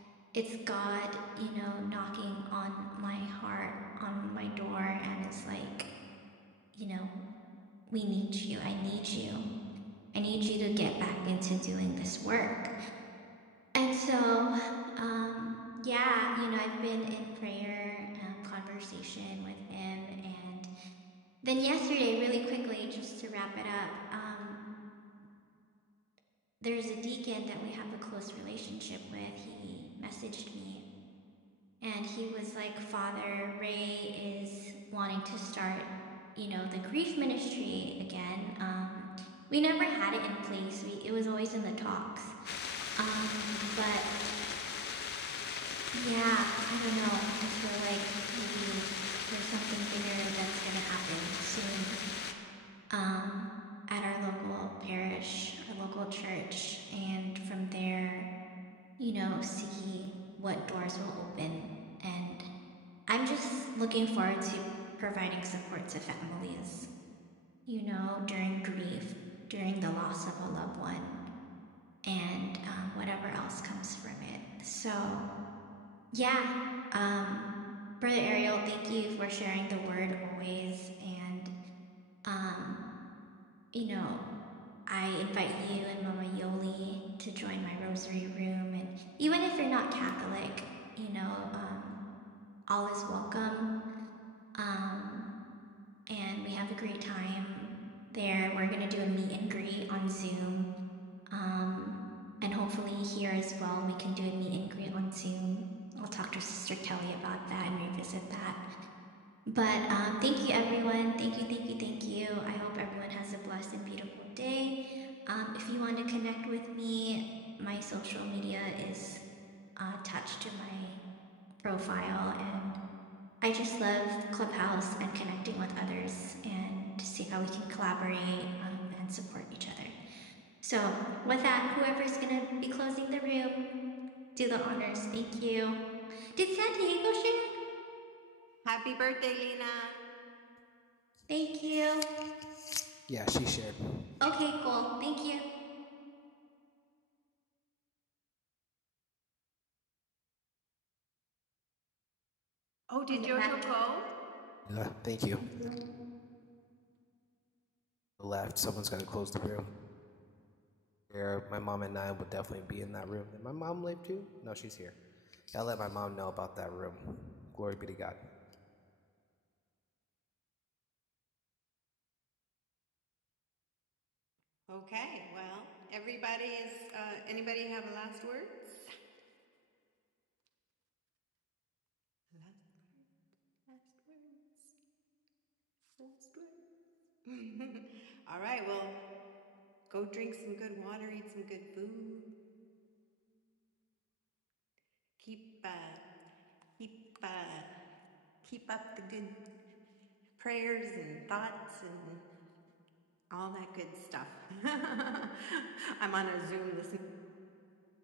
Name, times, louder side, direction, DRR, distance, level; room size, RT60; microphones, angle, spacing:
voice 1, 0.3-3.7 4.0-5.7 6.7-7.2 7.9-9.5 10.1-12.5 12.8-12.9 13.7-20.9 21.4-24.6 26.6-30.8 31.8-35.8 36.4-42.6 43.0-44.1 45.9-48.9 49.3-51.9 52.9-53.5 53.9-58.3 59.0-61.7 62.0-62.5 63.1-64.6 65.0-66.9 67.7-69.1 69.5-71.2 72.0-75.3 76.1-76.5 76.9-77.5 78.0-81.5 82.2-82.8 83.7-84.2 84.9-90.5 91.0-92.0 92.7-93.7 94.6-95.3 96.1-97.7 98.1-100.7 101.3-102.0 102.4-105.6 105.9-108.5 109.5-117.2 117.6-119.2 119.8-121.0 121.6-122.8 123.4-130.3 130.6-131.0 131.2-133.7 134.4-135.8 136.1-137.5 141.3-142.0 144.2-145.5 153.1-153.5 155.6-155.8, right 2 dB, 45° right, 4 dB, 1.1 m, -35 dB
sound 1, 42.5-52.3, left 6 dB, 45° left, 0.7 m, -38 dB
voice 2, 138.6-140.0 152.9-154.1 174.7-179.0 182.3-182.5 183.7-183.8 184.1-184.4 186.0-186.5 187.2-188.9 189.9-192.3 195.2-196.0 196.8-196.9 197.2-197.8 198.4-199.3 200.4-202.2 203.3-207.0, right 6 dB, 90° right, 9 dB, 0.6 m, -40 dB
voice 3, 142.5-144.1 154.7-155.4 158.2-159.7 161.1-164.9 165.5-168.2, left 3 dB, 15° left, 12 dB, 0.3 m, -39 dB
15.5 x 10.5 x 4.2 m, 2.5 s
head